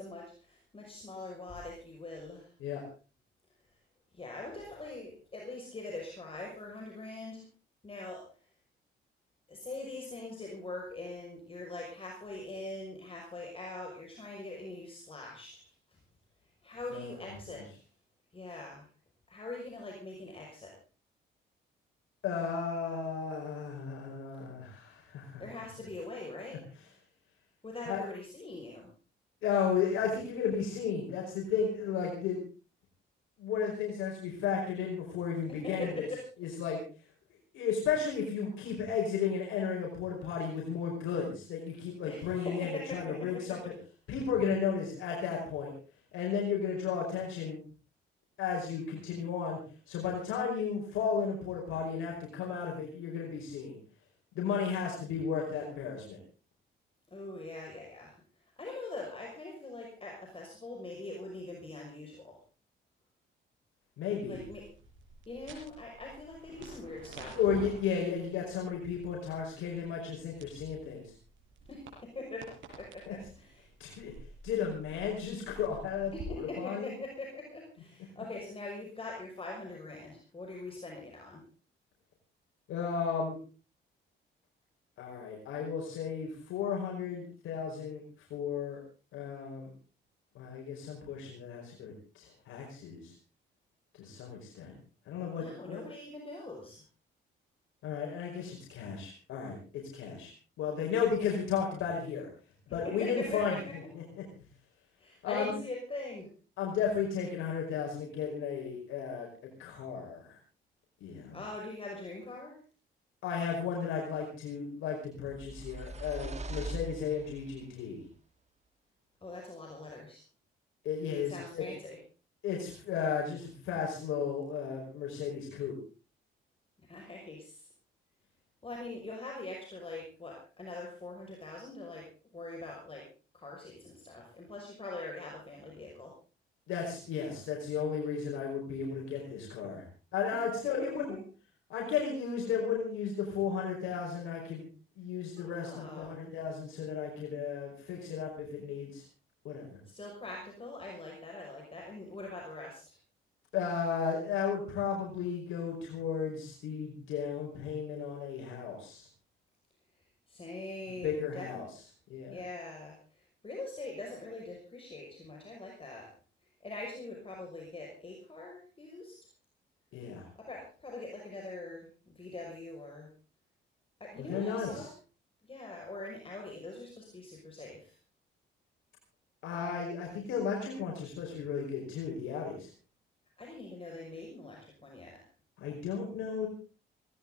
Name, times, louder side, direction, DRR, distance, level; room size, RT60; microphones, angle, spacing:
voice 1, 0.0-2.5 4.1-7.5 7.8-8.3 9.5-15.6 16.6-17.8 18.3-18.9 19.3-20.8 25.4-26.7 27.6-28.9 35.5-36.2 42.1-43.7 57.1-58.2 58.6-62.4 64.3-64.6 65.3-67.4 71.7-73.7 76.1-81.4 95.2-96.8 102.8-103.8 105.0-106.3 111.3-112.6 119.2-120.2 121.2-122.0 126.8-127.7 128.6-133.1 133.3-136.2 140.6-141.2 145.4-146.3 149.9-153.0 160.3-161.7 162.3-166.1 166.6-169.2 170.3-173.1 174.0-174.9 175.5-178.0 183.4-185.2, left 2 dB, 25° left, 0 dB, 6.0 m, -43 dB
voice 2, 22.2-25.4 27.8-28.0 29.4-32.4 33.4-35.9 36.4-36.8 37.5-43.7 44.1-45.7 46.1-47.6 48.4-49.6 49.9-53.8 54.3-56.2 64.0-64.4 67.4-71.1 73.1-73.2 73.8-74.1 74.4-76.9 82.7-83.4 85.0-88.0 88.3-88.8 89.1-89.7 90.3-93.1 93.9-94.7 95.1-95.8 97.8-99.6 99.9-100.3 100.6-102.3 102.7-103.6 105.2-105.5 106.6-109.3 109.6-110.4 111.0-111.4 113.2-118.0 120.8-121.6 122.4-125.8 136.7-139.8 140.1-141.1 141.7-144.7 145.0-149.0 149.4-149.8 153.5-159.1 161.0-161.7 162.1-162.4 169.9-170.3 174.3-174.9 179.4-182.7 185.6-186.5, left 7 dB, 85° left, -1 dB, 5.1 m, -34 dB
sound 1, 64.3-76.3, right 4 dB, 75° right, 7.1 m, -51 dB
sound 2, 115.2-117.6, right 2 dB, 35° right, 1.9 m, -41 dB
19.0 x 18.0 x 3.9 m, 0.35 s
cardioid pair, 90°, 20 cm